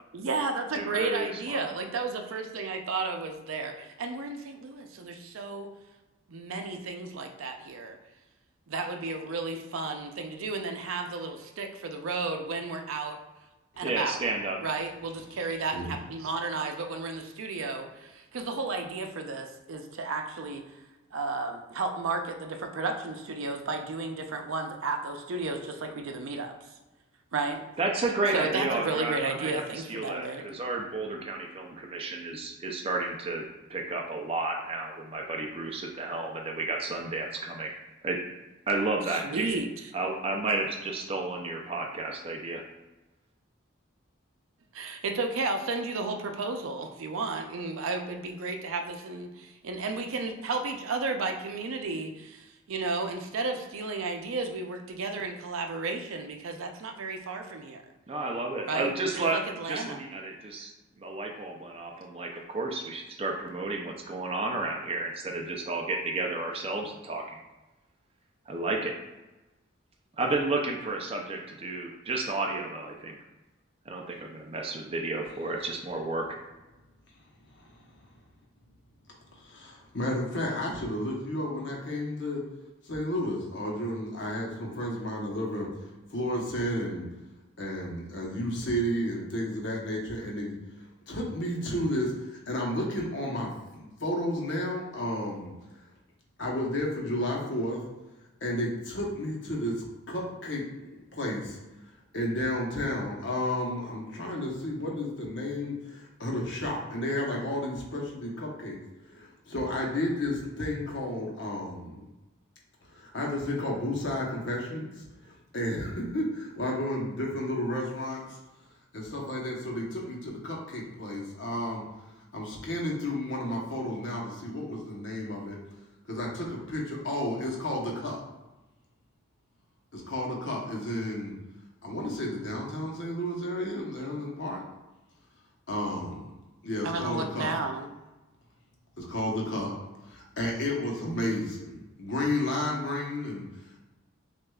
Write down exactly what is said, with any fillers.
Yeah, that's a great Very idea. small. Like, that was the first thing I thought of was there. And we're in Saint Louis, so there's so many things like that here. That would be a really fun thing to do, and then have the little stick for the road when we're out and Yeah, about, stand up. right? We'll just carry that and have it be modernized, but when we're in the studio, because the whole idea for this is to actually uh, help market the different production studios by doing different ones at those studios, just like we do the meetups, right? That's a great So idea. that's a really I, great I might idea. have to Thanks for steal that, that Rick. because our Boulder County Film Commission is is starting to pick up a lot now with my buddy Bruce at the helm, and then we got Sundance coming. I I love that. You- Sweet. I, I might have just stolen your podcast idea. It's okay. I'll send you the whole proposal if you want. And I, it'd be great to have this in, in, and we can help each other by community. You know, instead of stealing ideas, we work together in collaboration because that's not very far from here, No, I love it. I right? just Just like let just looking Atlanta. at it, just a light bulb went off. I'm like, of course we should start promoting what's going on around here instead of just all getting together ourselves and talking. I like it. I've been looking for a subject to do, just audio though, I think. I don't think I'm gonna mess with video for it. It's just more work. Matter of fact, I should have looked you up when I came to Saint Louis. Audrey, I had some friends of mine that live in Florissant and and uh, U City and things of that nature, and they took me to this. And I'm looking on my photos now. Um, I was there for July fourth, and they took me to this cupcake place in downtown. Um, I'm trying to see what is the name of the shop, and they have like all these specialty cupcakes. So I did this thing called, um, I have this thing called Poolside Confessions, and while I go in different little restaurants and stuff like that, so they took me to the cupcake place. Um, I'm scanning through one of my photos now to see what was the name of it, because I took a picture. Oh, it's called The Cup. It's called The Cup. It's in, I want to say the downtown Saint Louis area, Maryland Park. Um, yeah, it's I'm gonna called The look Cup. now. It's called The Cup. And it was amazing. Green, lime green, and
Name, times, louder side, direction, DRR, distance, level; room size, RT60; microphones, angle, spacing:
voice 1, 0.1-5.7 6.3-8.0 8.7-13.2 13.8-14.2 14.6-20.6 21.1-26.5 27.3-27.6 28.3-30.4 39.1-39.7 44.7-57.8 58.7-60.0 136.8-137.9, right 3 dB, 90° right, 5 dB, 0.5 m, -33 dB
voice 2, 0.7-1.6 13.8-14.6 27.8-29.6 29.9-37.7 38.0-38.2 38.7-39.5 39.9-42.6 58.1-59.4 59.7-60.7 61.0-67.4 68.5-68.9 70.2-73.2 73.9-76.4, right 2 dB, 30° right, 1 dB, 0.4 m, -32 dB
voice 3, 77.5-77.9 79.4-82.4 82.8-87.0 87.6-95.5 96.4-97.8 98.4-101.6 102.1-112.1 112.8-118.4 118.9-121.8 122.3-125.6 126.1-128.2 129.9-131.3 131.8-134.6 135.7-136.3 136.6-137.5 139.0-139.7 140.0-143.8, left 1 dB, 60° left, -2 dB, 0.9 m, -32 dB
6.2 x 2.4 x 2.3 m, 1.1 s
head